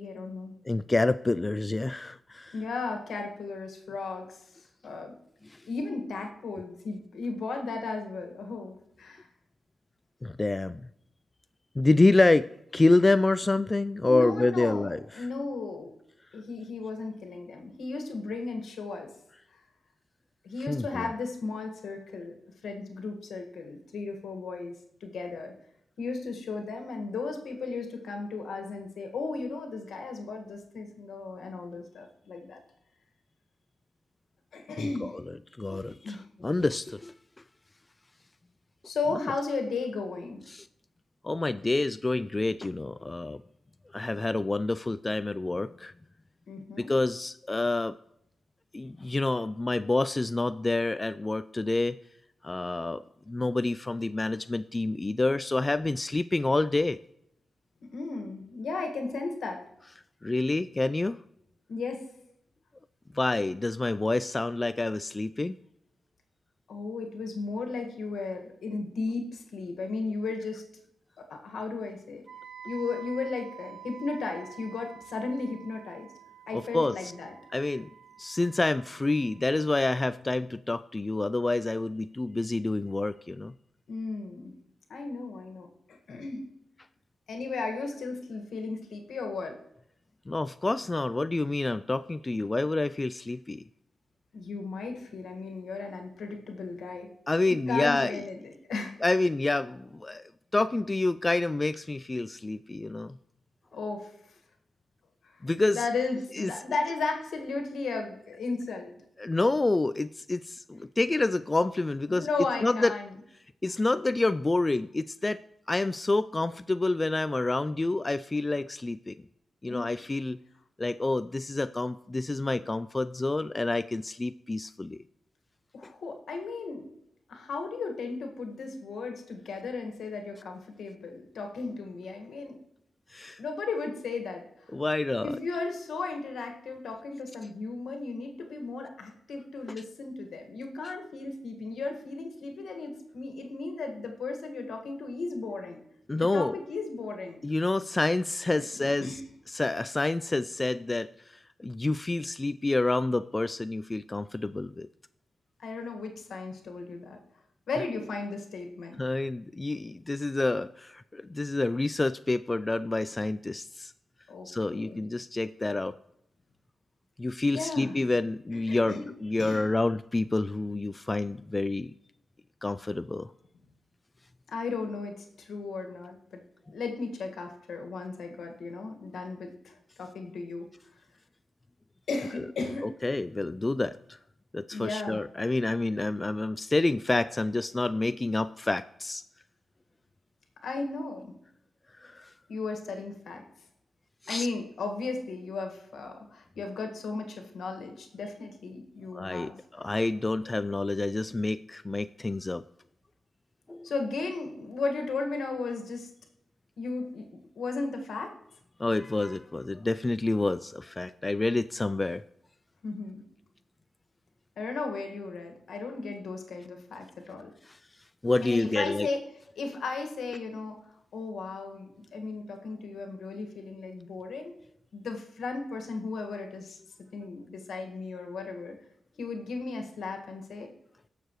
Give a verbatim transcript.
I don't know. And caterpillars, yeah. Yeah, caterpillars, frogs, uh, even tadpoles. He he bought that as well. Oh, Damn. Did he like kill them or something? Or no, were they no, alive? no. He he wasn't killing them. He used to bring and show us. He used to have this small circle, friends group circle, three to four boys together. He used to show them, and those people used to come to us and say, "Oh, you know, this guy has bought this thing, no," and all this stuff like that. Got it, got it. Understood. So, how's your day going? Oh, my day is going great, you know. Uh, I have had a wonderful time at work Mm-hmm. because, uh, you know, my boss is not there at work today. Uh, Nobody from the management team either. So I have been sleeping all day. Mm, yeah, I can sense that. Really? Can you? Yes. Why? Does my voice sound like I was sleeping? Oh, it was more like you were in a deep sleep. I mean, you were just, uh, how do I say? You were you were like uh, hypnotized. You got suddenly hypnotized. I Of felt like course. that. I mean, since I'm free, that is why I have time to talk to you. Otherwise, I would be too busy doing work, you know. Mm, I know, I know. Anyway, are you still sl- feeling sleepy or what? No, of course not. What do you mean I'm talking to you? Why would I feel sleepy? You might feel. I mean, you're an unpredictable guy. I You mean, can't yeah, say anything. I mean, yeah, w- talking to you kind of makes me feel sleepy, you know. Oh, Because That is it's that, that is absolutely a insult. no, it's it's take it as a compliment because No, it's I not that can't. it's not that you're boring. It's that I am so comfortable when I'm around you, I feel like sleeping. You know, I feel like, oh, this is a com- this is my comfort zone and I can sleep peacefully. Who- I mean, how do you tend to put these words together and say that you're comfortable talking to me? I mean, nobody would say that. Why If not? you are so interactive talking to some human, you need to be more active to listen to them. You can't feel sleeping. You're feeling sleepy, then it's me. It means that the person you're talking to is boring. The topic No, is boring. you know, science has says sci- science has said that you feel sleepy around the person you feel comfortable with. I don't know which science told you that. Where did you find this statement? I mean, you, this is a this is a research paper done by scientists, so you can Okay. just check that out. You feel Yeah. sleepy when you're you're around people who you find very comfortable. I don't know it's true or not, but let me check after once I got, you know, done with talking to you. Okay, well, do that. That's for Yeah. sure. I mean, I mean, I'm I'm, I'm stating facts. I'm just not making up facts. I know you are studying facts. I mean, obviously you have uh, you have got so much of knowledge. Definitely you I have. I don't have knowledge. I just make make things up. So again, what you told me now was just you wasn't the facts. Oh, it was, it was. It definitely was a fact. I read it somewhere. I don't know where you read. I don't get those kinds of facts at all. What I do mean, you if get? I Like, say, if I say, you know, oh wow, I mean, talking to you, I'm really feeling like boring. The front person, whoever it is sitting beside me or whatever, he would give me a slap and say,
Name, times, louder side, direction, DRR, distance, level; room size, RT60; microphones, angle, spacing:
voice 1, 0.0-0.5 2.5-4.4 4.8-5.1 5.7-9.3 14.1-15.9 16.3-19.1 20.4-22.4 22.6-24.7 25.0-25.5 26.0-32.6 34.5-35.1 36.0-36.3 38.8-40.4 46.5-46.9 57.8-59.6 61.7-62.1 66.7-70.6 71.2-72.2 72.7-76.1 76.5-77.3 83.9-84.5 84.9-86.5 87.3-89.6 94.3-97.1 97.5-98.9 103.7-104.1 105.2-105.3 105.7-108.9 112.1-113.1 119.7-119.9 125.7-126.9 127.3-132.6 133.4-134.4 135.2-145.8 146.2-147.4 148.6-149.2 155.6-157.2 157.7-159.0 164.3-165.0 167.5-168.0 168.7-169.1 169.4-169.6 174.5-176.4 176.7-180.7 182.1-182.9 184.7-185.2 190.6-191.3 192.5-193.4 194.3-199.8 203.8-206.1 206.8-208.3 212.8-213.2 214.6-217.5 218.4-219.2 219.6-220.8 221.1-224.5 224.9-226.8 227.1-228.8 229.2-230.7, left 4 dB, 85° left, 4 dB, 1.7 m, -35 dB
voice 2, 0.6-2.6 5.5-5.6 10.2-10.8 11.8-15.3 20.7-21.1 34.8-37.1 39.1-39.3 40.5-40.7 41.2-43.4 43.9-45.9 46.8-48.0 48.7-52.0 52.4-57.0 60.2-61.2 63.1-65.5 76.5-77.1 77.5-77.9 78.2-83.5 90.3-93.6 97.3-98.2 99.0-100.2 100.5-103.2 105.4-105.8 106.4-106.5 109.2-112.3 112.6-112.9 113.6-115.4 115.7-119.2 119.6-120.4 120.8-125.0 133.1-133.4 134.7-135.3 146.1-146.6 147.4-149.2 149.5-151.1 151.6-154.9 159.0-163.9 164.5-166.0 167.2-169.0 169.2-171.9 172.6-173.3 182.3-182.4 183.0-184.2 184.5-189.2 192.0-192.3 194.3-194.5 199.1-202.6 203.7-203.9 208.8-212.2 217.7-217.8 218.2-219.1, left 2 dB, 30° left, 13 dB, 0.3 m, -28 dB
Wind instrument woodwind instrument, 72.3-80.2, right 8 dB, 85° right, 1.3 m, -49 dB
17.5 x 6.6 x 3.1 m, 0.77 s
cardioid pair, 60°, 0 cm